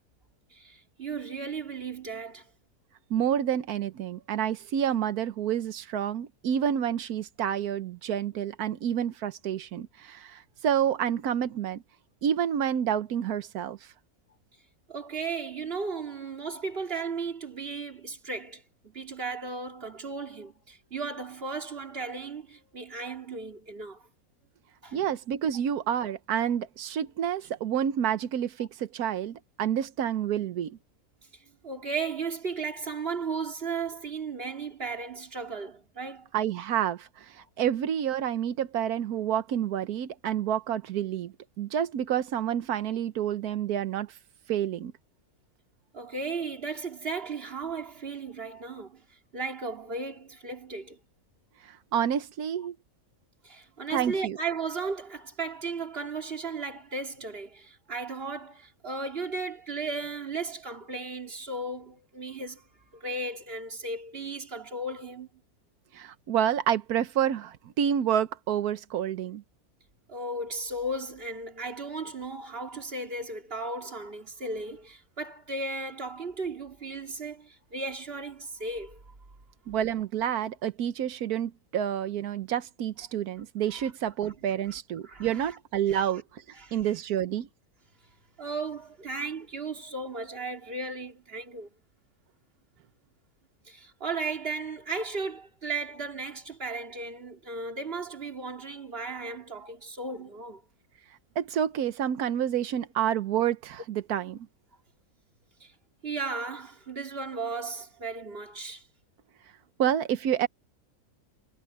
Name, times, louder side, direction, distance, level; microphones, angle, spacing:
voice 1, 0.5-2.5 14.9-24.1 24.8-25.0 28.6-28.7 31.4-36.3 45.9-49.1 49.3-51.0 53.4-62.7 62.9-65.3 70.1-79.0 83.7-83.9 84.5-84.6 85.0-85.5 85.9-86.0 86.6-86.8 88.4-91.7 93.7-100.6 105.6-105.7 106.0-108.9, right 3 dB, 40° right, 2.7 m, -35 dB
voice 2, 3.1-11.8 12.2-13.9 24.9-30.8 36.3-44.2 44.5-44.9 51.6-52.7 53.9-54.4 65.9-69.4 79.7-86.4 86.7-87.5 101.4-104.5 109.8-110.5, right 9 dB, 90° right, 1.4 m, -29 dB
omnidirectional pair, 1.6 m